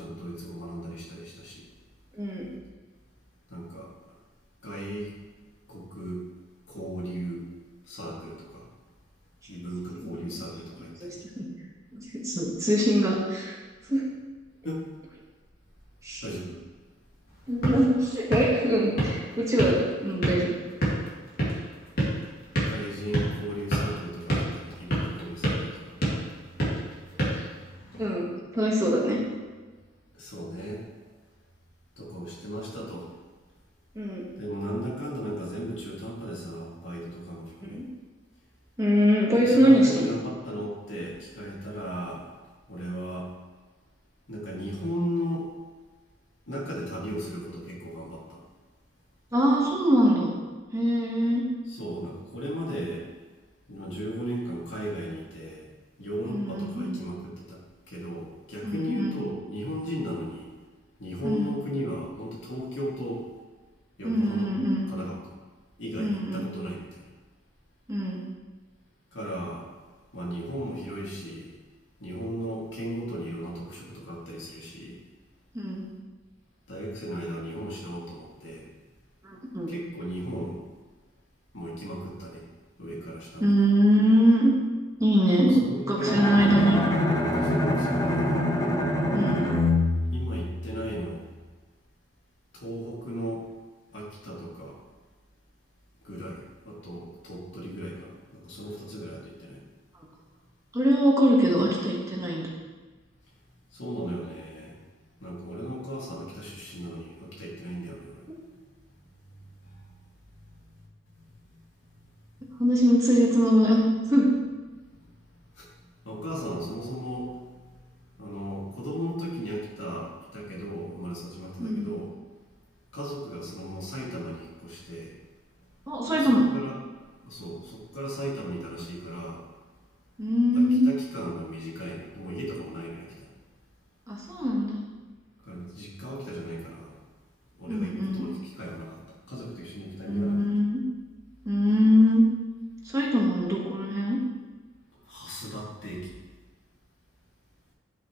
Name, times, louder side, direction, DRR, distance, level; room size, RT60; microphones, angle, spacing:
voice 1, 0.0-1.6 3.5-3.9 4.6-5.1 5.7-6.2 6.7-7.5 7.9-8.7 9.5-11.2 14.6-14.8 16.2-16.6 22.7-25.8 30.1-30.8 32.0-33.1 34.4-37.8 39.4-42.3 42.7-43.3 44.3-45.5 46.5-48.4 51.7-53.0 53.7-55.7 56.0-57.6 57.9-60.5 61.0-63.2 64.0-64.5 64.9-65.3 65.8-67.0 69.1-69.6 70.1-71.5 72.0-75.0 76.7-78.7 79.7-80.6 81.5-82.4 82.8-83.5 85.4-86.8 87.4-88.4 90.1-91.2 92.5-93.4 93.9-94.8 96.0-99.6 103.7-104.7 105.2-108.2 109.7-109.8 115.6-115.7 116.0-117.4 118.2-122.1 122.9-125.1 126.1-126.8 127.2-129.4 130.5-133.3 135.5-136.9 137.6-139.0 139.3-140.5 145.1-146.1, equal, 80° left, -4 dB, 2.5 m, -36 dB
voice 2, 2.1-2.5 10.0-10.1 11.0-11.1 11.4-11.5 11.9-13.6 13.9-14.0 16.0-16.2 17.5-20.6 27.3-27.4 28.0-28.3 28.5-29.2 33.9-34.2 37.6-37.8 38.8-40.1 49.3-50.3 50.7-51.4 56.3-57.0 58.6-59.2 61.2-61.6 64.0-64.9 66.0-66.5 67.9-68.2 75.5-75.9 79.2-79.7 83.4-84.5 85.0-85.6 85.9-86.8 89.1-89.5 100.7-102.5 112.6-114.3 121.6-122.0 125.9-126.4 130.2-130.9 134.1-134.8 137.7-138.2 140.1-140.8 141.4-142.2 142.9-144.2, equal, 15° right, -3 dB, 1.5 m, -23 dB
sound 1, 17.3-28.1, right 1 dB, 55° left, 2.5 m, -30 dB
Bowed string instrument, 86.0-91.1, left 1 dB, 20° left, 0.9 m, -25 dB
12.0 x 5.7 x 3.2 m, 1.3 s
head